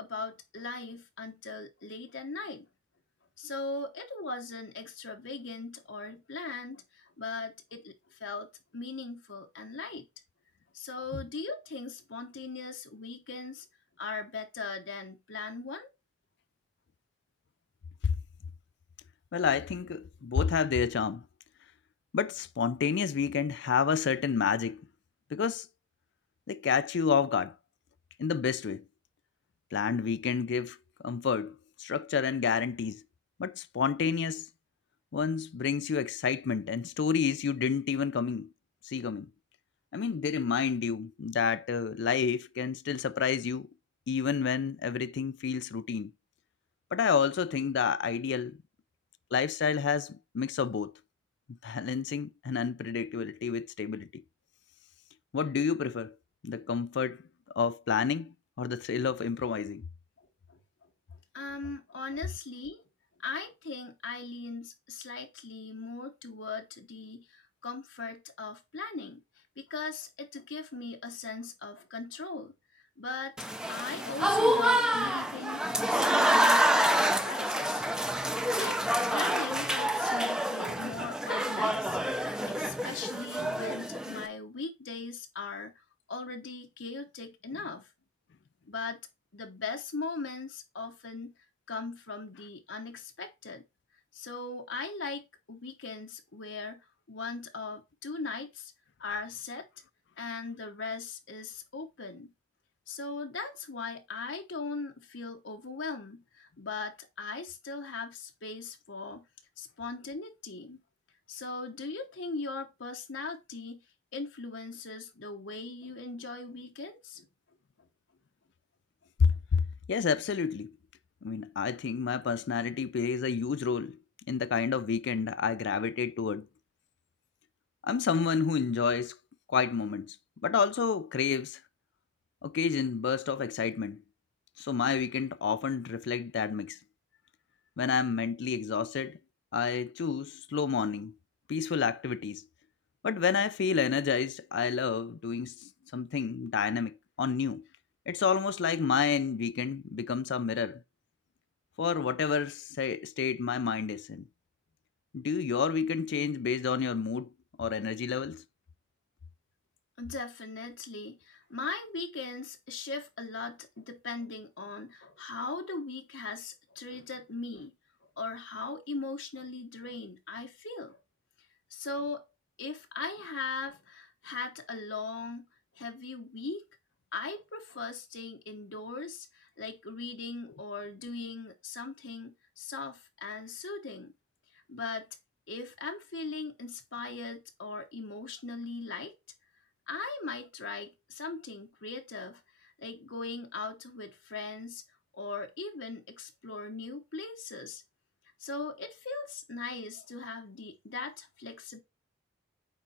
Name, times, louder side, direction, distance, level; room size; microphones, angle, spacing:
voice 1, 0.0-2.7 3.4-10.1 10.7-13.7 14.0-15.9 60.5-60.6 61.3-62.8 63.2-69.2 69.6-77.9 78.5-78.8 79.1-82.0 82.4-85.7 86.1-87.9 88.7-89.0 89.3-91.3 91.7-93.6 94.1-98.7 99.0-99.7 100.2-102.3 102.9-109.3 109.6-110.8 111.3-113.8 114.1-117.3 160.0-167.7 168.2-171.0 171.7-172.2 172.6-175.5 175.7-176.6 177.1-184.1 184.5-185.1 185.5-189.1 189.9-194.8 195.1-197.8 198.4-201.8, left 4 dB, 85° left, 1.1 m, -39 dB
voice 2, 19.3-21.2 22.1-24.8 25.3-25.7 26.5-27.5 28.2-28.8 29.7-30.8 31.0-33.0 33.4-34.5 35.1-38.5 38.8-39.3 39.9-43.7 44.1-46.1 46.9-48.6 49.3-50.9 51.6-54.2 55.3-56.1 56.4-57.2 57.6-59.8 119.2-119.6 119.9-120.7 121.2-124.0 124.3-126.5 127.8-129.1 129.5-130.2 130.4-131.6 132.4-134.0 134.6-136.8 137.8-139.2 139.5-141.1 141.5-142.4 143.0-145.5 145.9-147.6 148.1-150.8 151.8-154.2 155.1-157.3 157.6-158.4, left 6 dB, 65° left, 0.4 m, -29 dB
Applause / Crowd, 73.4-84.3, right 1 dB, 5° right, 0.6 m, -28 dB
9.0 x 3.7 x 4.3 m
head